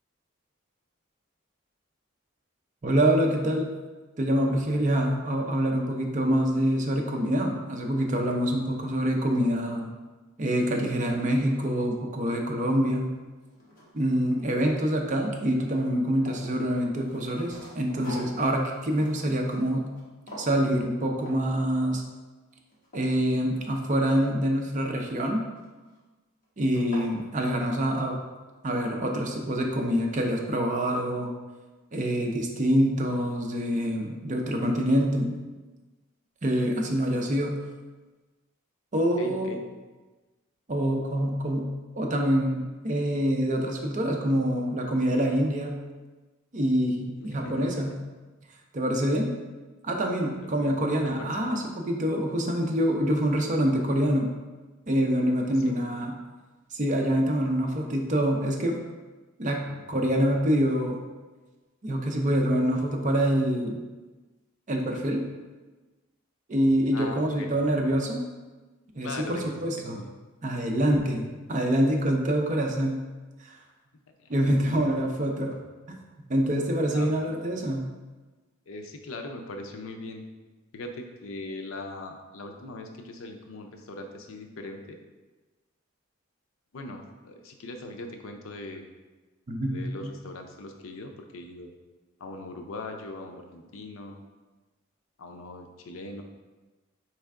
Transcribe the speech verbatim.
Hola, hola, ¿qué tal? Te llamo porque quería a- hablar un poquito más de, sobre comida. Hace poquito hablamos un poco sobre comida eh, callejera de México, un poco de Colombia, mm, eventos de acá, y tú también me comentaste sobre un evento de pozoles. Entonces, ahora que, que me gustaría como salir un poco más eh, afuera de, de nuestra región y alejarnos a, a, a ver otros tipos de comida que hayas probado, eh, distintos de, de otro continente, eh, así no haya sido. Ok, ok. O, o, com- com- o también eh, de otras culturas, como la comida de la India y, y japonesa. ¿Te parece bien? Ah, también comida Me coreana. Ah, parece. hace poquito, justamente yo, yo fui a un restaurante coreano, eh, donde me atendió Sí. una... Sí, allá me tomaron una fotito. Es que la coreana me pidió, dijo que si podía tomar una foto para el, el perfil. Y, y yo Ah, como soy todo perfecto. nervioso, le dije, sí, por Claro, es supuesto. obvio. Adelante, adelante y con todo corazón. Y me tomó la foto. Entonces, ¿te parece bien Ah, hablar de eso? eh, sí, claro, me parece muy bien. Fíjate que la, la última vez que yo salí como a un restaurante así diferente, bueno, eh, si quieres ahorita te cuento de, Ujú. de los restaurantes a los que he ido, porque he ido a uno uruguayo, a uno argentino, a uno chileno.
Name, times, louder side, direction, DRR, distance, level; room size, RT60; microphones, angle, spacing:
voice 1, 2.8-3.7 4.2-9.9 10.4-13.1 13.9-19.9 20.4-22.0 22.9-25.4 26.6-28.2 28.6-31.3 31.9-35.3 36.4-37.6 38.9-39.6 40.7-45.8 46.5-48.0 48.7-49.3 49.8-54.3 54.9-56.1 56.7-58.8 59.4-61.0 61.8-63.8 64.7-65.3 66.5-68.2 68.9-70.0 70.4-73.0 74.3-75.6 75.9-76.0 76.3-77.9 89.5-90.2, equal, 35° right, 1 dB, 0.5 m, -26 dB
sound 1, 12.8-12.9 13.4-14.9 15.1-16.5 17.0-20.0 20.3-20.6 21.2-21.4 21.7-22.1 22.5-24.1 25.6-26.0 26.4-26.5 26.8-27.1, left 1 dB, 40° left, 1.0 m, -45 dB
voice 2, 39.2-39.6 47.0-47.7 50.3-50.8 51.0-51.7 55.5-55.8 59.6-59.8 66.9-67.6 69.0-69.5 69.8-70.1 70.7-70.8 74.2-74.4 76.9-77.1 77.4-77.7 78.7-80.2 80.7-85.0 86.7-88.8 89.6-91.7 92.2-94.2 95.2-96.2, left 2 dB, 75° left, 5 dB, 0.5 m, -40 dB
4.3 x 3.3 x 3.6 m, 1.2 s
head